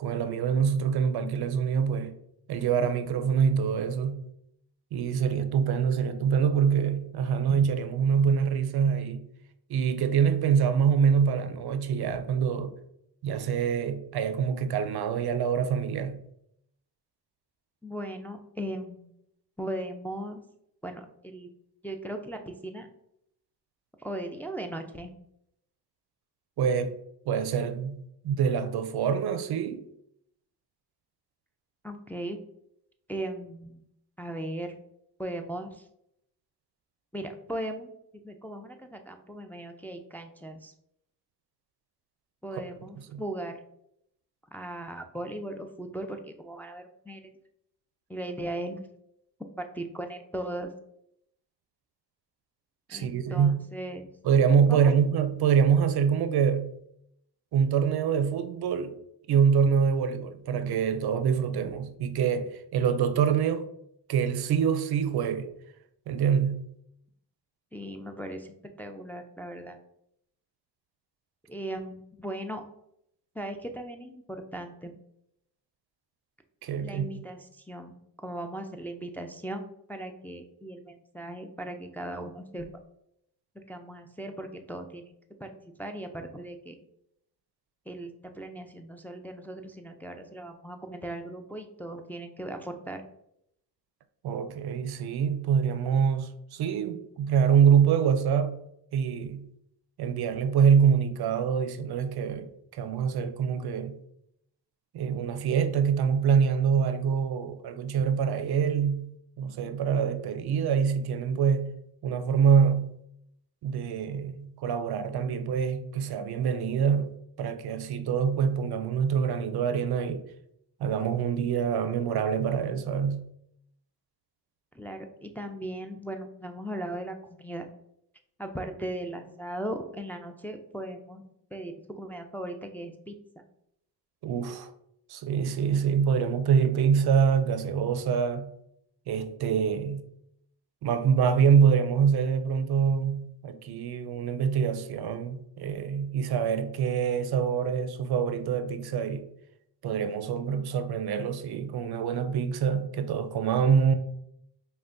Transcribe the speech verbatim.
con el amigo de nosotros que nos va a alquilar el sonido, pues él llevará micrófonos y todo eso. Y sería estupendo, sería estupendo porque, ajá, nos echaríamos unas buenas risas ahí. ¿Y qué tienes pensado más o menos para la noche, ya cuando ya se haya como que calmado ya la hora familiar? Bueno, eh, podemos, bueno, el, yo creo que la piscina o de día o de noche. Pues puede ser de las dos formas, sí. Ok. em, a ver, podemos, mira, podemos, si fue- como es una casa campo, me imagino que hay canchas. Correcto, Podemos sí. jugar a voleibol o fútbol porque como van a haber mujeres y la idea es compartir con él todas. Sí, sí. Entonces, Podríamos, ¿cómo? podríamos, podríamos hacer como que un torneo de fútbol y un torneo de voleibol para que todos disfrutemos y que en los dos torneos que él sí o sí juegue, ¿me entiendes? Sí, me parece espectacular, la verdad. Em, bueno, ¿sabes qué también es importante? Que, La que- invitación, cómo vamos a hacer la invitación para que, y el mensaje para que cada uno sepa lo que vamos a hacer, porque todos tienen que participar y aparte de que el- esta planeación no solo es de nosotros, sino que ahora se la vamos a comentar al grupo y todos tienen que aportar. ok, sí, podríamos, sí, crear un grupo de WhatsApp y enviarles pues el comunicado diciéndoles que, que vamos a hacer como que eh, una fiesta, que estamos planeando algo, algo chévere para él, no sé, para la despedida y si tienen pues una forma de colaborar también, pues que sea bienvenida, para que así todos pues pongamos nuestro granito de arena y hagamos un día memorable para él, ¿sabes? Claro, y también, bueno, no hemos hablado de la comida. Aparte del asado, en la noche podemos pedir su comida favorita que es pizza. Uf, sí, sí, sí, podríamos pedir pizza, gaseosa, este, más, más bien podríamos hacer de pronto aquí una investigación eh, y saber qué sabor es su favorito de pizza y podríamos sorpre- sorprenderlo, sí, con una buena pizza que todos comamos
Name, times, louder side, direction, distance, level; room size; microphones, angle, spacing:
voice 1, 0.0-2.1 2.5-4.3 4.9-9.3 9.7-12.7 13.2-16.2 26.6-27.0 27.3-29.8 43.1-43.2 52.9-53.6 54.2-56.7 57.5-59.0 59.3-63.7 64.1-65.5 66.1-66.7 76.6-77.1 94.2-98.6 98.9-99.5 100.0-104.0 104.9-111.8 112.0-113.0 113.6-120.2 120.8-123.2 134.2-134.7 135.1-138.5 139.1-140.0 140.8-149.3 149.8-153.9, right 7 dB, 65° right, 0.5 m, -25 dB
voice 2, 17.8-19.1 19.6-20.4 20.8-21.5 21.8-22.9 24.0-25.1 31.8-32.4 33.1-33.8 34.2-34.7 35.2-35.9 37.1-37.9 38.2-40.7 42.4-43.6 44.5-47.3 48.1-48.9 49.6-50.7 52.9-54.1 54.7-54.9 67.7-68.5 68.8-69.8 71.5-72.6 73.3-74.9 76.8-79.6 79.9-82.7 83.5-85.1 85.4-86.8 87.9-93.0 124.7-127.7 128.4-131.2 131.5-133.4, right 1 dB, 5° left, 0.4 m, -38 dB
5.4 x 2.2 x 2.5 m
cardioid pair, 50°, 42 cm